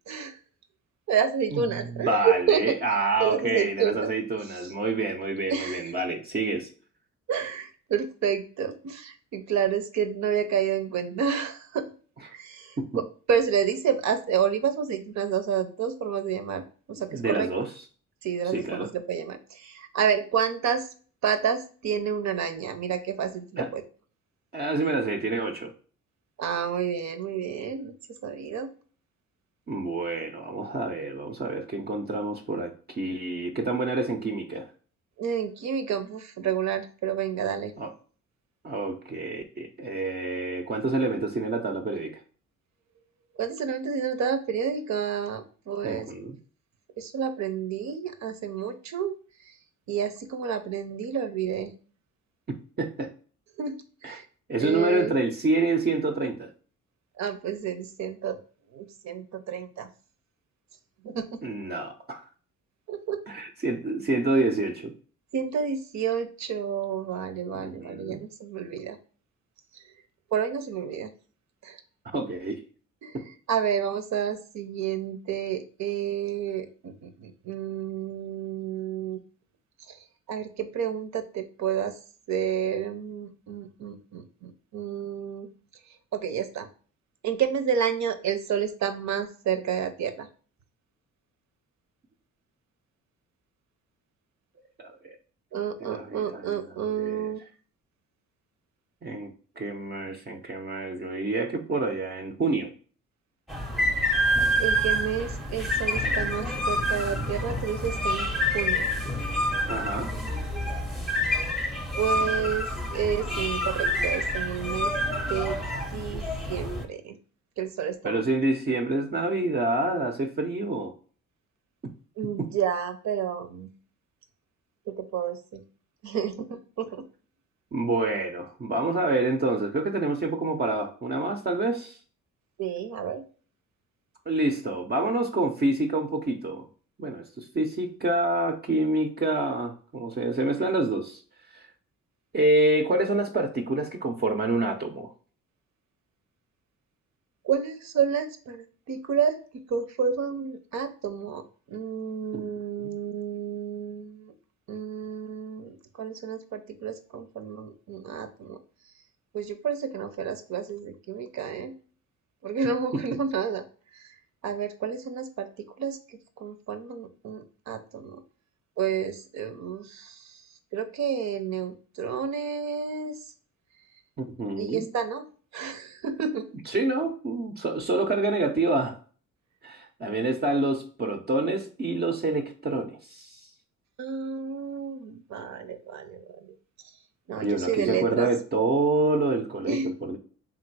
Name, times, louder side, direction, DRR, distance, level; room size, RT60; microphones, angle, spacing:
voice 1, 0.1-0.4 1.1-2.8 3.2-4.1 4.5-4.7 5.5-5.9 7.3-11.8 12.3-13.0 13.3-17.5 18.2-20.9 21.2-23.8 26.4-27.9 28.2-28.7 35.2-37.7 43.4-46.1 47.0-49.1 49.9-51.7 53.6-54.2 54.6-55.1 57.2-58.4 58.7-59.9 61.0-61.4 62.9-63.2 65.3-69.0 69.7-69.8 70.3-71.1 71.6-71.8 73.0-73.2 73.5-79.2 79.9-81.9 82.3-85.5 86.1-86.7 87.2-90.3 95.5-97.4 104.6-108.3 108.5-108.9 112.0-114.9 115.3-115.6 115.9-116.2 116.5-117.2 117.6-118.3 122.2-123.7 124.9-125.6 126.0-127.0 132.6-133.3 147.4-149.4 149.7-151.4 151.7-154.3 154.7-158.6 159.3-161.7 162.4-163.6 163.9-164.1 164.4-165.5 165.8-168.2 168.8-170.4 170.7-173.2 174.6-175.2 175.5-176.5 184.0-186.5 187.3-188.3 189.7-189.9, right 8 dB, 65° right, 8 dB, 0.8 m, -29 dB
voice 2, 1.5-6.7 12.8-12.9 17.0-17.7 18.5-18.9 23.6-23.7 24.5-25.7 29.7-34.7 37.8-37.9 38.6-42.2 45.8-46.4 52.8-53.1 54.0-54.2 54.5-56.5 61.4-62.2 63.3-64.9 67.5-68.2 72.1-72.6 94.8-94.9 95.9-96.6 97.0-97.3 99.0-102.7 109.7-110.1 118.0-120.9 122.4-122.5 127.7-132.0 134.3-136.7 137.0-141.2 141.5-141.6 142.3-145.1 152.3-152.4 162.9-163.0 174.2-174.8 176.7-179.0 179.6-183.4 187.4-190.2, right 2 dB, 35° right, 3 dB, 0.7 m, -27 dB
sound 1, 103.5-116.8, equal, ahead, 0.7 m, -27 dB
3.6 x 2.6 x 4.6 m, 0.40 s
cardioid pair, 90°, 30 cm